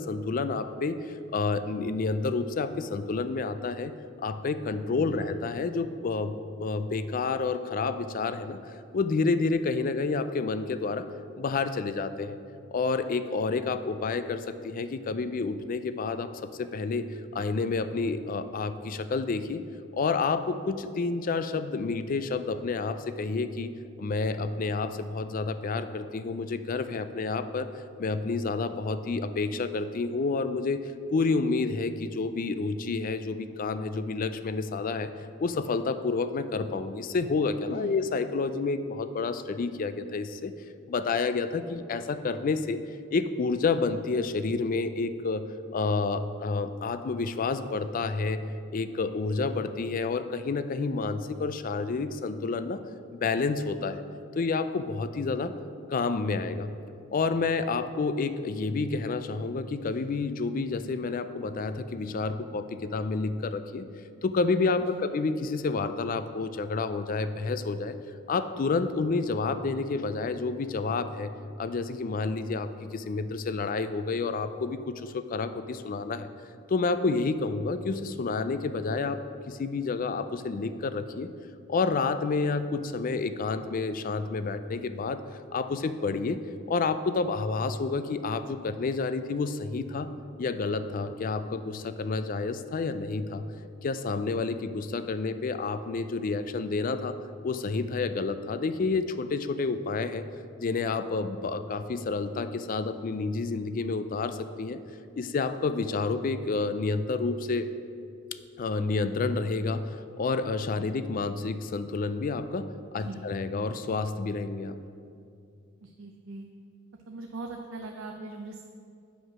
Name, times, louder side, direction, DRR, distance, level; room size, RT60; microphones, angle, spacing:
voice 1, 0.0-3.9 4.2-8.6 8.9-11.1 11.4-12.4 12.7-17.1 17.3-19.6 19.9-23.7 24.0-27.7 28.0-30.8 31.1-35.1 35.4-40.5 40.9-42.8 43.1-52.8 53.2-54.0 54.3-55.5 55.9-56.7 57.1-63.9 64.2-68.0 68.3-71.3 71.6-76.3 76.7-79.2 79.5-81.3 81.7-85.2 85.5-86.4 86.7-90.1 90.4-93.5 93.8-97.2 97.4-100.2 100.6-104.8 105.1-107.7 108.6-114.8, left 4 dB, 45° left, 11 dB, 0.4 m, -29 dB
voice 2, 115.8-116.5 117.1-118.6, right 3 dB, 80° right, 2 dB, 0.6 m, -40 dB
8.0 x 5.1 x 5.9 m, 2.4 s
head